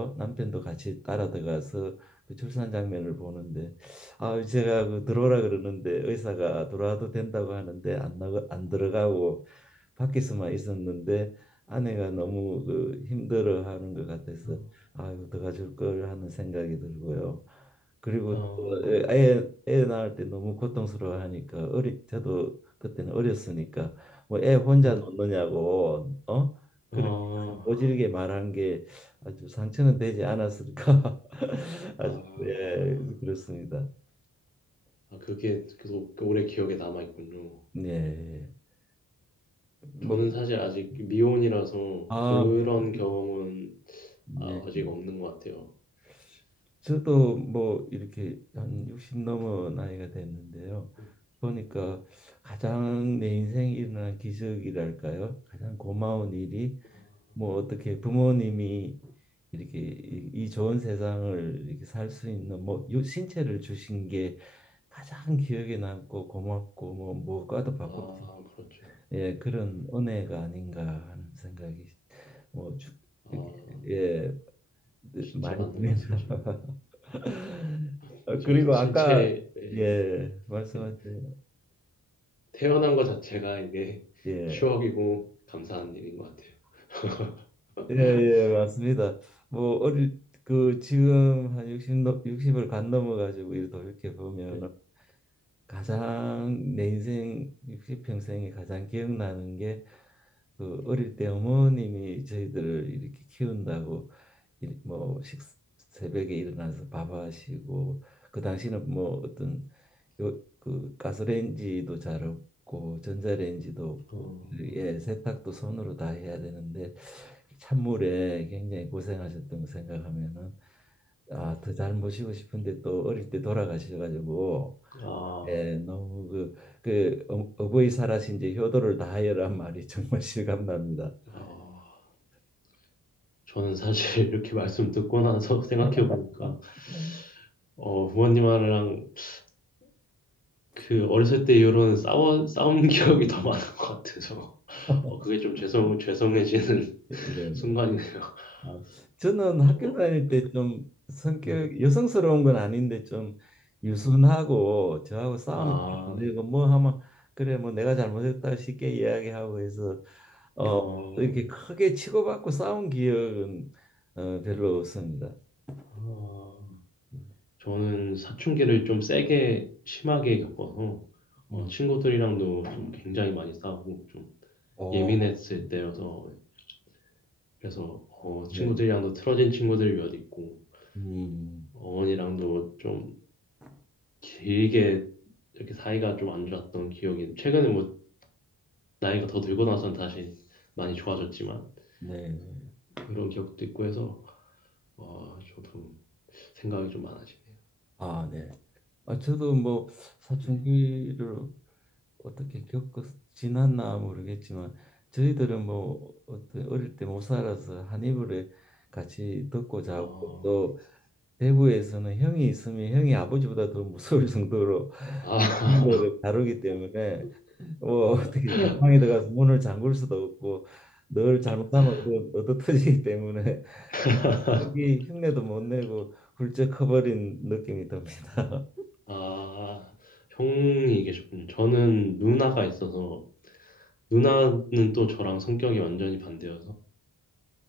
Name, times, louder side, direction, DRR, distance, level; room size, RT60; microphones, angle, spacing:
voice 1, 0.0-11.3 11.7-17.6 18.0-22.5 22.8-26.5 27.0-27.1 27.4-33.9 37.7-38.5 39.8-40.2 42.1-42.6 42.9-43.0 44.3-44.9 46.1-46.4 46.8-50.9 51.4-55.3 55.6-56.7 57.4-59.1 59.5-68.1 68.4-68.5 68.8-71.9 72.1-72.9 73.3-73.4 73.7-74.4 75.0-76.8 77.0-78.0 78.3-79.3 79.7-81.4 84.2-84.6 87.9-90.1 90.5-94.7 95.7-100.0 100.6-104.3 104.6-105.5 105.9-109.6 110.2-110.3 110.7-112.4 112.7-120.5 121.3-124.7 125.4-131.4 135.8-136.2 136.4-136.5 136.9-137.2 144.7-145.2 147.2-147.7 148.6-163.7 164.2-165.3 165.7-165.8 167.1-167.2 171.5-171.7 174.8-175.3 178.5-178.8 180.9-181.7 183.6-183.7 192.0-192.7 193.0-193.1 198.0-198.6 199.1-201.5 202.2-208.5 208.9-210.9 211.4-215.3 215.7-217.3 217.6-223.9 224.6-226.1 226.4-228.9, equal, ahead, 6 dB, 0.4 m, -28 dB
voice 2, 18.3-18.7 26.9-27.7 32.0-32.2 35.2-37.5 40.0-44.1 44.4-45.7 51.0-51.1 67.9-68.4 73.3-73.8 75.2-75.9 78.5-79.3 80.7-80.8 82.5-84.0 84.5-85.2 85.5-86.5 86.9-87.3 87.8-88.1 94.5-94.6 114.1-114.6 124.9-125.6 131.3-131.9 133.5-137.5 137.8-139.4 140.8-144.9 145.2-148.9 149.8-149.9 155.5-156.3 160.6-161.2 165.9-166.7 167.6-171.0 171.5-174.2 174.9-176.3 177.6-180.5 181.8-183.1 184.2-185.0 185.5-187.8 189.0-190.3 190.8-191.6 193.1-194.1 195.0-195.4 195.7-195.9 196.3-197.2 209.9-210.4 215.2-216.0 218.5-218.8 221.8-222.0 223.9-224.7 229.1-233.2 233.6-233.7 234.1-236.7, left 1 dB, 20° left, 5 dB, 1.3 m, -27 dB
6.7 x 2.7 x 5.4 m, 0.41 s
wide cardioid pair, 80°, 40 cm